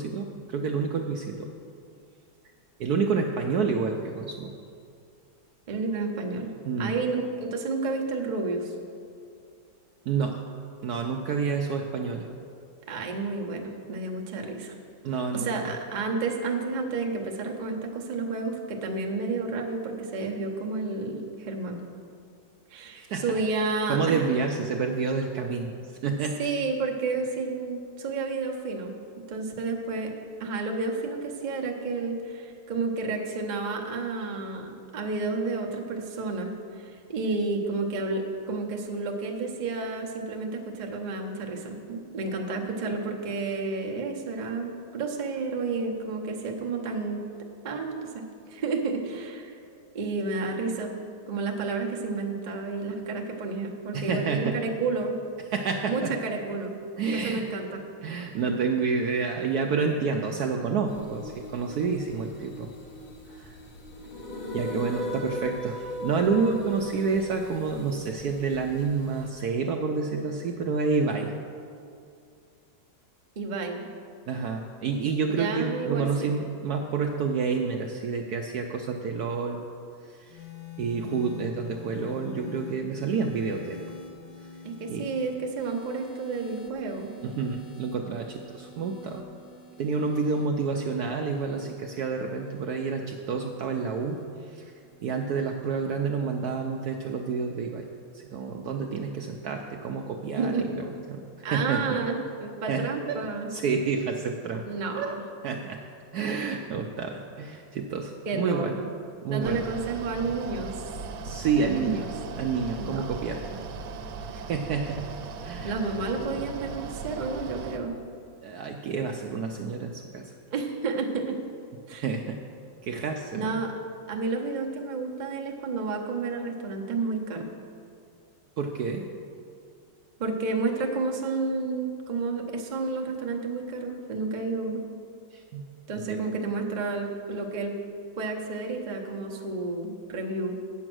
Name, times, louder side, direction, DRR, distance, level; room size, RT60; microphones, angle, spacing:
voice 1, 0.0-1.5 2.8-4.5 6.7-6.9 10.1-10.4 10.8-12.3 15.0-15.5 22.9-23.4 23.9-26.4 53.9-54.6 55.5-56.1 57.0-57.4 58.0-62.7 63.3-63.6 64.5-71.3 74.3-79.6 80.0-80.4 80.8-83.8 84.9-85.1 87.2-89.2 89.8-94.7 95.0-97.8 98.1-101.2 101.5-102.0 102.7-103.2 103.5-104.6 105.0-105.1 105.4-105.8 106.1-108.8 109.2-109.6 111.2-113.4 114.5-115.1 115.4-115.7 118.4-120.3 122.0-122.4 122.8-123.5 128.6-129.0 135.3-135.6 136.1-136.3, right 5 dB, 75° right, 3 dB, 0.9 m, -29 dB
voice 2, 5.7-6.5 6.8-8.7 12.9-14.7 15.3-21.8 22.7-24.2 26.4-28.9 29.3-30.1 30.4-47.2 47.6-49.6 49.9-50.9 51.3-55.2 55.9-56.7 57.1-57.8 73.4-73.9 75.2-76.3 84.6-87.1 100.3-100.7 101.4-103.5 104.7-105.2 108.2-108.9 109.3-110.7 111.6-112.0 112.8-113.0 113.5-113.6 114.3-114.4 115.6-118.0 119.6-119.7 120.5-121.4 121.9-122.1 123.3-123.7 124.1-127.5 130.2-134.8 135.9-137.7 138.2-140.6, right 3 dB, 45° right, 1 dB, 0.5 m, -31 dB
sound 1, 60.9-69.3, left 1 dB, 35° left, 0.7 m, -39 dB
sound 2, 80.3-96.8 97.7-98.0, left 3 dB, 70° left, 2.4 m, -47 dB
Mechanical fan, 109.4-117.8, right 4 dB, 90° right, 1.4 m, -38 dB
8.7 x 7.1 x 6.1 m, 2.4 s
omnidirectional pair, 2.1 m